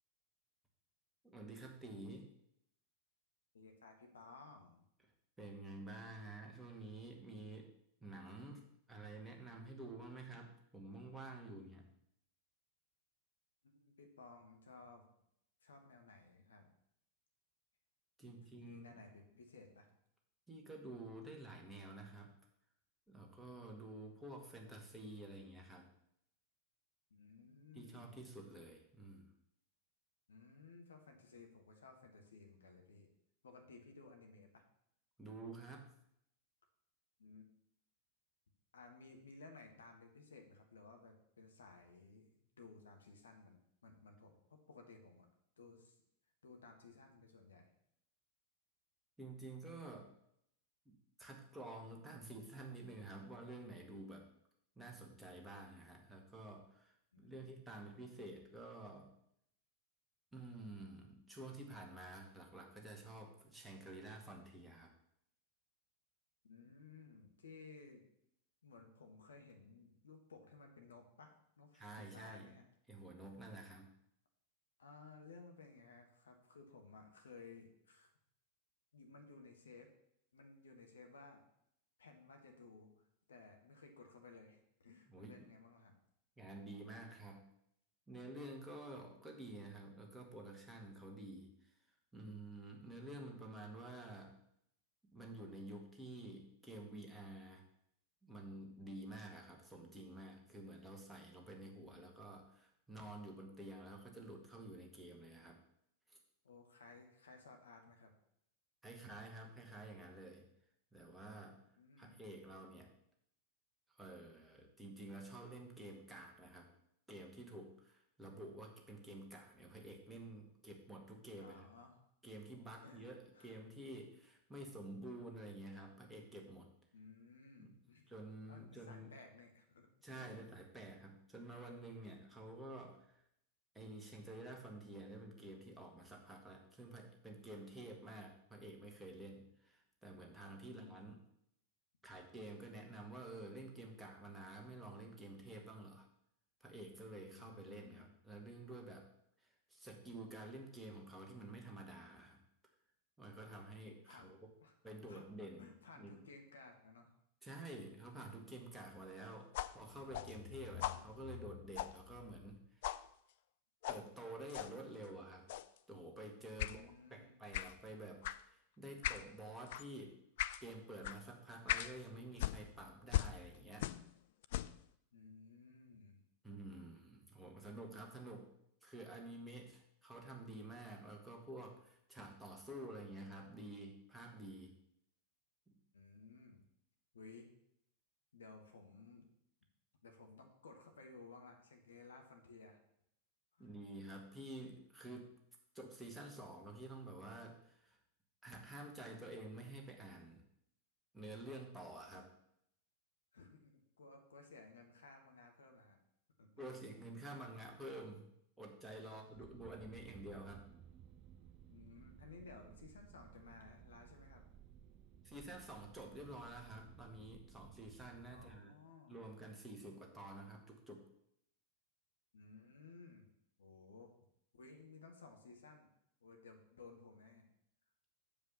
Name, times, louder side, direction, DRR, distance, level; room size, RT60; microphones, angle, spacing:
voice 1, 1.2-2.3 5.4-7.7 8.0-11.8 18.2-19.0 20.5-22.3 23.1-25.9 27.7-29.3 35.2-35.9 49.2-50.1 50.9-54.3 54.8-59.1 60.3-64.9 71.7-72.5 72.9-73.9 85.1-85.4 86.4-87.5 88.1-91.7 92.1-94.3 95.1-97.6 98.2-105.6 106.1-106.2 108.8-110.4 110.9-111.6 112.0-112.9 113.9-116.7 117.1-121.7 122.2-126.7 127.6-127.8 128.1-129.1 130.0-133.2 133.7-141.2 142.0-146.1 146.6-149.1 149.4-152.4 153.2-154.4 154.8-155.7 156.0-156.1 157.4-163.0 163.9-165.6 165.9-170.2 170.6-173.9 176.4-178.5 178.8-184.8 185.7-185.8 193.6-195.4 195.7-198.0 198.4-200.4 201.1-202.3 206.6-208.3 208.6-210.7 215.2-218.7 219.1-221.1, right 2 dB, 5° right, 0 dB, 1.8 m, -51 dB
voice 2, 3.5-4.8 13.7-15.0 15.6-16.7 18.3-19.9 27.1-28.2 30.3-33.1 33.4-34.6 37.2-37.5 38.7-45.3 45.6-46.0 46.4-47.7 57.1-57.7 66.4-68.0 68.6-72.6 74.8-78.1 78.9-79.9 80.3-81.4 82.0-85.9 101.6-102.1 106.4-108.1 111.4-112.2 121.4-122.1 122.8-123.6 126.9-128.1 128.5-130.4 140.7-141.1 147.3-148.1 154.1-154.3 154.6-154.7 155.1-155.3 155.6-157.1 157.7-157.9 159.0-159.3 159.9-160.1 160.9-161.1 166.6-167.4 175.1-176.2 185.9-186.7 187.1-187.5 188.3-189.2 190.0-192.8 193.6-193.7 202.1-202.2 203.3-206.0 206.4-206.7 209.1-209.8 211.7-214.4 218.3-219.2 222.3-223.3 223.6-224.1 224.5-225.9 226.2-227.4, left 4 dB, 70° left, 5 dB, 1.3 m, -58 dB
sound 1, 159.5-162.6 162.8-163.1 163.8-164.0 164.5-164.7 165.5-165.8 166.6-166.8 167.5-167.8 168.2-168.4 169.0-169.3 169.7-169.9 170.4-170.6 171.0-171.2 171.7-171.9 172.4-174.1 174.4-174.8, left 14 dB, 55° left, 0.4 m, -40 dB
sound 2, 209.3-218.6, right 9 dB, 35° right, 0.5 m, -60 dB
7.4 x 5.1 x 7.0 m, 0.73 s
figure-of-eight pair, 90°, 0 cm